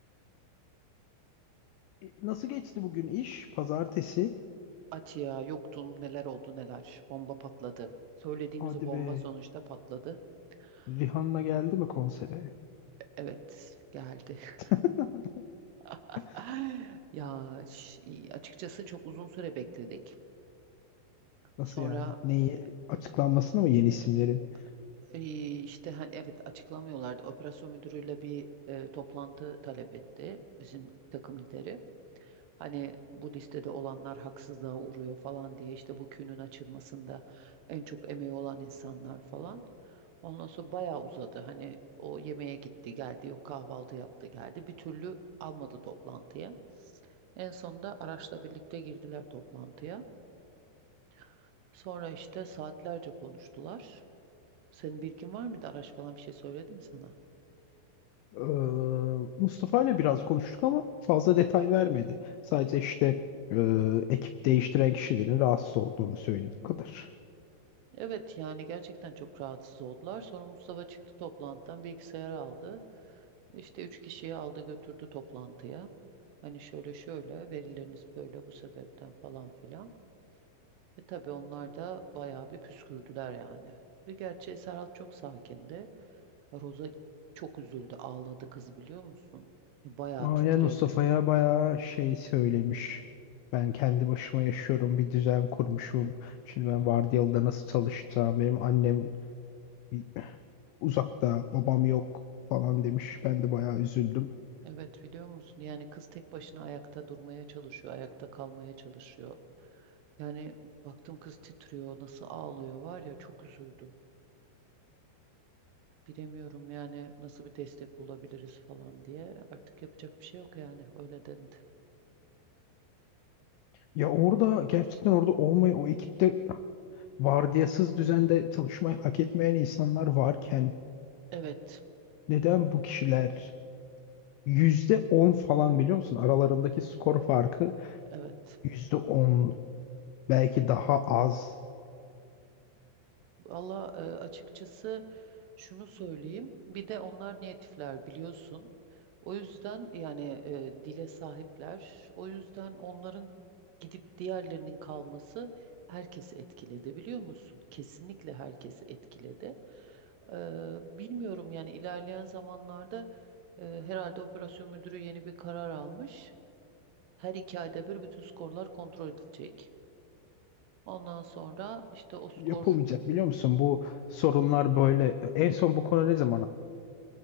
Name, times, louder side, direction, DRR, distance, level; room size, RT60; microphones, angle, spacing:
voice 1, 2.0-4.3 8.6-9.2 10.9-12.5 14.7-15.2 21.6-24.4 58.3-63.2 63.5-67.1 90.2-93.0 93.5-99.1 99.9-100.4 100.8-102.1 102.5-104.3 124.0-126.6 127.2-130.8 132.3-133.5 134.5-138.0 138.6-139.6 140.3-141.6 172.4-176.5, left 12 dB, 85° left, 10 dB, 2.6 m, -27 dB
voice 2, 4.9-7.9 8.2-10.2 10.6-11.0 13.2-14.7 15.9-20.2 21.7-22.2 25.1-31.8 32.2-46.9 47.4-50.0 51.1-54.0 54.7-57.1 67.9-73.2 73.5-75.9 76.4-79.9 81.1-83.8 84.1-85.9 86.5-86.9 87.4-89.5 89.8-90.3 90.6-91.0 96.8-97.0 104.6-109.4 109.7-109.9 110.2-110.5 110.8-113.9 116.1-121.6 131.3-131.8 138.1-138.6 143.4-153.3 153.8-163.1 163.6-166.3 167.2-169.7 170.9-172.7, right 7 dB, 75° right, 8 dB, 2.6 m, -42 dB
28.5 x 22.5 x 4.7 m, 2.6 s
omnidirectional pair, 5.9 m